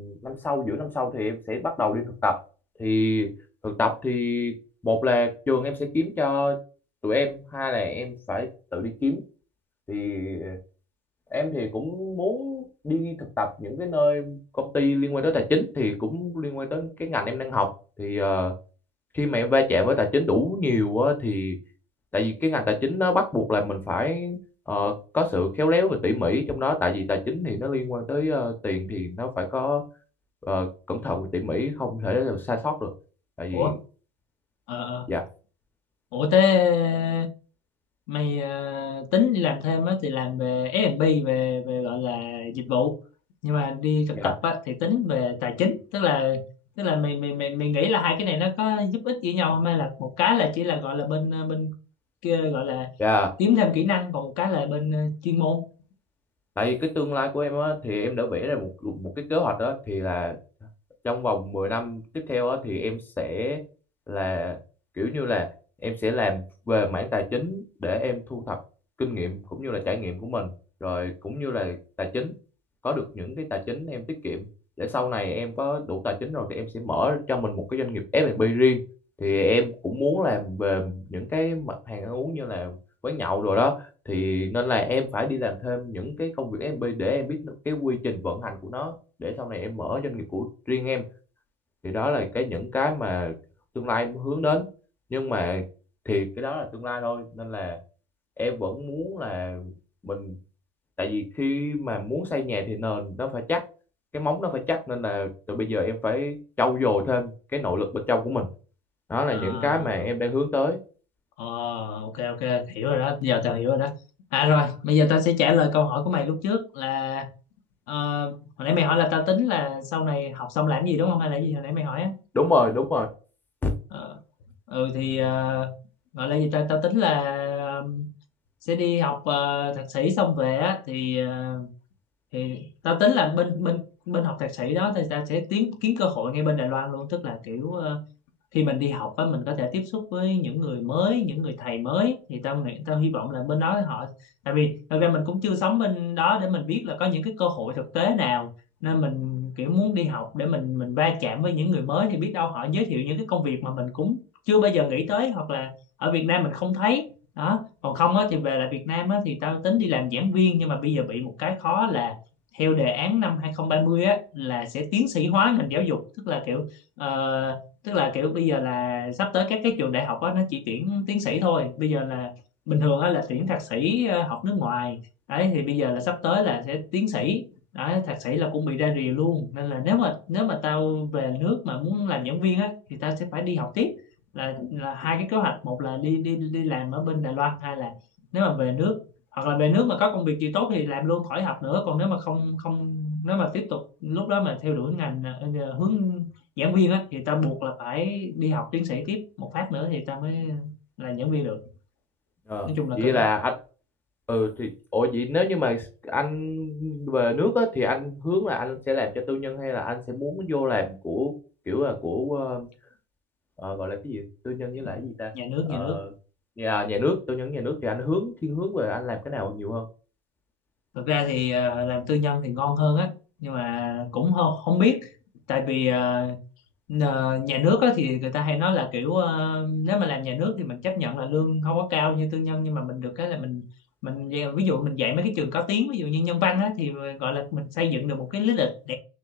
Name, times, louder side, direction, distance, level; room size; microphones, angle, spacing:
voice 1, 0.0-2.4 2.8-3.3 3.6-4.5 4.8-6.6 7.0-9.2 9.9-10.6 11.3-17.7 18.0-18.5 19.1-21.6 22.1-24.4 24.7-29.8 30.4-32.9 33.4-33.8 35.1-35.2 44.1-44.3 53.0-53.3 56.6-60.4 61.0-63.6 64.1-64.6 65.0-65.5 65.8-68.6 69.0-70.5 70.8-72.3 72.8-74.5 74.8-78.8 79.2-82.8 83.0-88.9 89.2-91.0 91.8-93.3 93.7-94.7 95.1-95.6 96.1-97.8 98.4-99.7 100.0-100.4 101.0-103.6 104.1-108.5 109.1-110.8 122.3-123.1 123.6-123.7 202.5-203.5 204.3-211.3 211.7-212.7 213.6-215.3 215.7-216.1 216.6-219.9, left 3 dB, 15° left, 0.8 m, -26 dB
voice 2, 34.7-35.1 36.1-37.3 38.1-42.9 43.4-46.4 46.8-51.7 52.2-52.9 53.4-55.6 109.3-110.1 111.4-113.9 114.3-117.3 117.9-122.2 123.9-124.1 124.7-125.7 126.1-128.1 128.6-131.7 132.3-138.0 138.5-144.1 144.5-148.5 148.8-154.2 154.5-155.7 156.0-157.0 157.4-162.1 162.5-166.6 167.0-172.3 172.7-175.0 175.3-177.4 177.7-184.0 184.3-187.9 188.3-189.0 189.3-196.3 196.6-200.7 201.0-201.6 202.7-203.2 214.8-214.9 215.3-216.0 220.9-223.1 223.4-225.1 225.5-226.4 226.9-233.6 234.0-238.9, left 7 dB, 65° left, 0.8 m, -25 dB
6.0 x 2.7 x 2.4 m
supercardioid pair, 130°, 15 cm